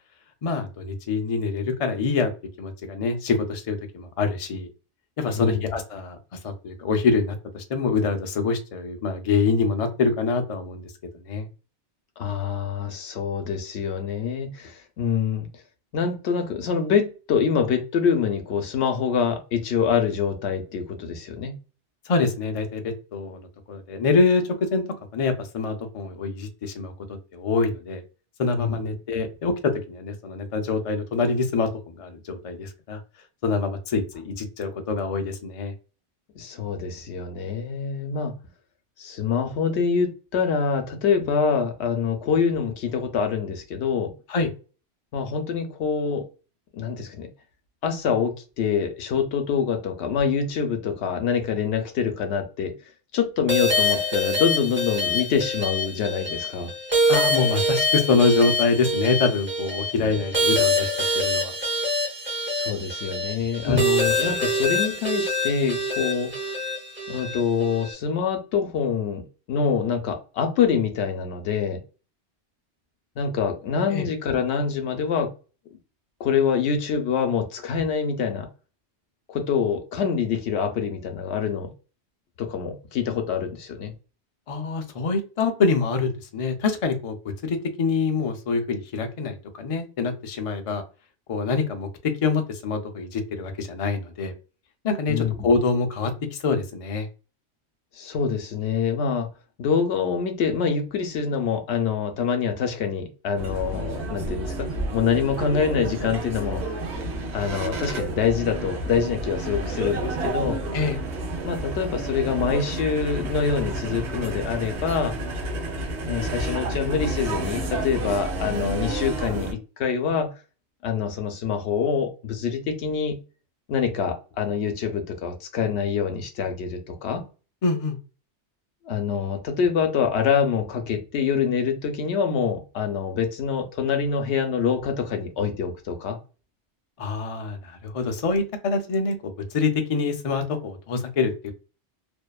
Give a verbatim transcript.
まあ、土日に寝れるからいいやっていう気持ちがね、仕事してる時もあるし、やっぱその日うん。朝朝というかお昼になったとしても、うだうだ過ごしちゃう、まあ、原因にもなってるかなとは思うんですけどね。ああ、そうですよね。うん。なんとなく、そのベッド今ベッドルームにこうスマホが一応ある状態っていうことですよね？そうですね、だいたいベッドのところで、寝る直前とかもね、やっぱスマートフォンをいじってしまうことって多いので、そのままうん。寝て、で、起きた時にはね、その寝た状態の隣にスマートフォンがある状態ですから、そのままついついいじっちゃうことが多いですね。そうですよね。まあ、スマホで言ったら、例えば、あの、こういうのも聞いたことあるんですけど、はい。まあ、本当にこう、なんですかね、朝起きてショート動画とか、まあ、YouTube とか何か連絡来てるかなって、ちょっと見ようと思ったら、どんどんどんどん見てしまうじゃないですか。ああ、もうまさしくその状態ですね。多分こう起きられないでうだうだしちゃってるのは。そうですよね。あの、うん。なんかそれに対して、こう、あと、スマートフォンのなんかアプリみたいなので、なんかええ。何時から何時までは、これは YouTube はもう使えないみたいなことを管理できるアプリみたいなのがあるのとかも聞いたことあるんですよね。ああ、そういったアプリもあるんですね。確かにこう物理的にもうそういう風に開けないとかねってなってしまえば、こう何か目的を持ってスマートフォンいじってるわけじゃないので、なんかね、ちょっとうん。行動も変わってきそうですね。そうですね。まあ、動画を見て、まあ、ゆっくりするのも、あの、たまには確かに、あの、なんていうんですか、もう何も考えない時間っていうのも、あの、確かに大事だと大事な気はすごくするんですけど、ええ。まあ、例えばそれが毎週のように続くのであれば、うん、最初のうちは無理せずに、例えば、あの、にしゅうかんにいっかいは、あの、そのスマホを物理的に何か、あの、YouTube とかを使えないようにしてあげるとか、うんうん。あの、例えば、あとはアラームをかけて、夜寝る時にはもう、あの、別の隣の部屋の廊下とかに置いておくとか。ああ、なるほど。そういった形でね、こう物理的にスマートフォンを遠ざけるっていう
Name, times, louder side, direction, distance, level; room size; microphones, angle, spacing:
voice 1, 0.4-2.3 2.6-4.7 5.2-6.2 6.4-10.9 11.2-11.5 22.1-24.8 25.1-26.9 27.3-28.0 28.4-33.0 33.4-35.7 44.3-44.5 57.1-61.5 63.6-63.9 73.9-74.0 84.5-87.1 87.4-90.8 91.3-94.3 94.8-97.1 110.7-111.0 127.6-128.0 137.0-141.5, left 4 dB, 55° left, 0.3 m, -25 dB
voice 2, 12.2-15.5 15.9-21.5 28.6-28.8 36.4-38.3 39.0-44.1 45.1-46.3 46.7-47.3 47.8-52.7 53.1-56.7 60.0-60.1 62.5-66.3 67.1-69.2 69.5-71.8 73.2-75.3 76.2-78.5 79.3-81.7 82.4-83.9 95.1-95.5 98.0-99.3 99.6-106.6 107.3-110.6 111.4-115.1 116.0-120.3 120.8-123.2 123.7-127.2 128.9-136.2, left 6 dB, 75° left, 0.8 m, -25 dB
sound 1, 53.5-67.9, left 1 dB, 15° right, 0.5 m, -25 dB
sound 2, 103.4-119.5, right 2 dB, 80° right, 1.0 m, -30 dB
2.6 x 2.1 x 2.2 m
omnidirectional pair, 1.1 m